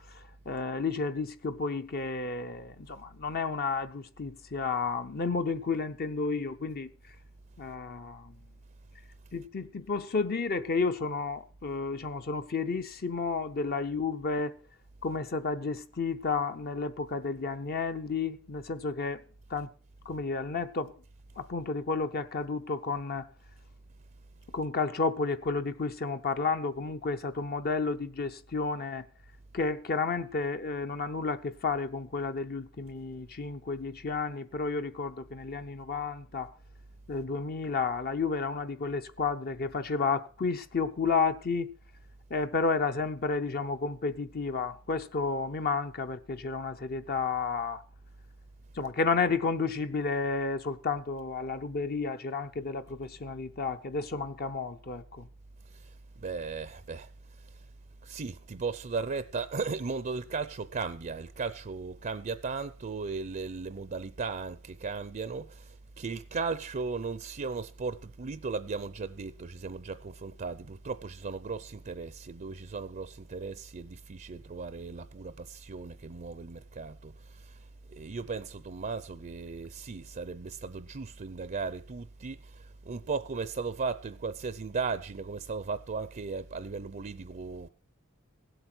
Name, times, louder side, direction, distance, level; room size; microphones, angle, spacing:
voice 1, 0.1-6.9 7.6-8.3 9.3-14.6 15.0-19.2 19.5-19.7 20.1-20.9 21.4-23.3 24.5-29.1 29.5-36.5 37.1-41.7 42.3-47.8 48.8-55.3, left 4 dB, 45° left, 0.7 m, -31 dB
voice 2, 55.7-57.1 57.4-57.6 58.0-87.7, right 4 dB, 40° right, 0.5 m, -36 dB
16.5 x 8.1 x 6.0 m
head